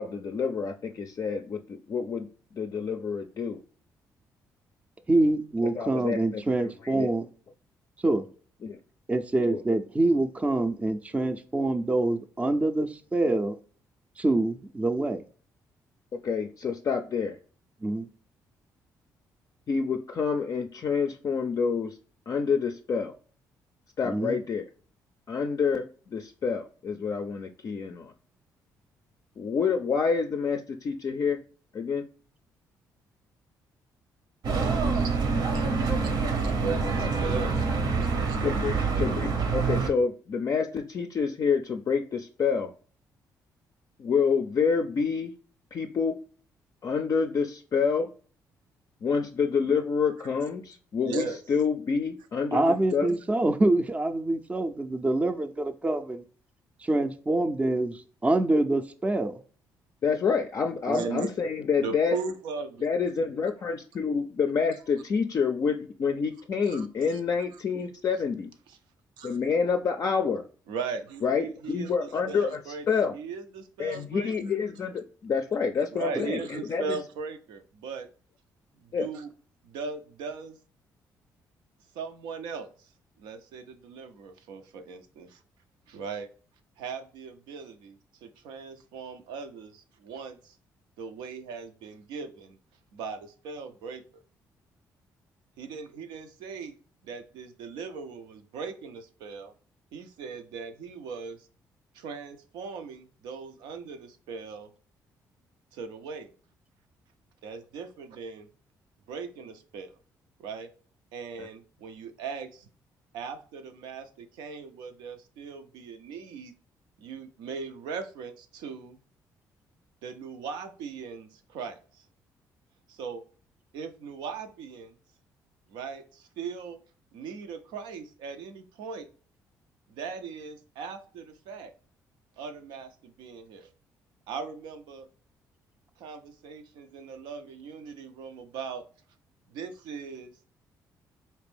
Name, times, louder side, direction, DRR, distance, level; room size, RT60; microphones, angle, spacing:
voice 1, 0.0-3.6 5.7-6.5 6.8-7.1 8.6-8.8 9.5-9.6 16.2-17.4 19.7-22.0 22.3-23.1 24.0-24.7 25.3-28.1 29.4-31.4 31.7-32.1 38.4-42.7 44.0-45.3 45.7-46.2 46.8-48.1 49.0-53.1 60.0-62.2 62.8-68.5 69.2-70.4 71.2-73.1 73.8-77.0 78.9-79.1 111.4-111.5, left 5 dB, 45° left, 5 dB, 0.4 m, -28 dB
voice 2, 5.1-7.3 8.0-8.2 9.1-13.6 14.2-15.2 17.8-18.1 24.0-24.4 52.5-56.2 56.8-59.3 60.9-61.0, right 2 dB, 15° right, 8 dB, 0.4 m, -26 dB
sound 1, 34.4-39.9, right 4 dB, 70° right, 0.8 m, -26 dB
voice 3, 36.6-37.7 38.0-38.4 51.0-51.4 60.9-61.3 61.8-62.8 66.7-67.2 68.7-68.8 69.2-69.4 70.7-74.3 75.9-78.1 78.8-79.3 79.6-80.6 81.9-82.9 83.2-85.4 85.9-86.3 86.8-90.6 91.0-92.6 92.9-94.0 95.6-96.8 97.0-99.5 99.9-101.5 101.9-104.7 105.7-106.3 107.4-108.5 109.1-109.9 110.4-110.7 111.1-112.7 113.1-116.5 117.0-119.0 120.0-122.1 122.9-123.2 123.7-125.0 125.7-126.8 127.1-129.1 129.9-131.7 132.4-133.7 134.3-135.1 136.0-138.8 139.5-140.3, right 5 dB, 90° right, 8 dB, 0.5 m, -39 dB
4.2 x 2.5 x 3.3 m, 0.41 s
supercardioid pair, 75°, 8 cm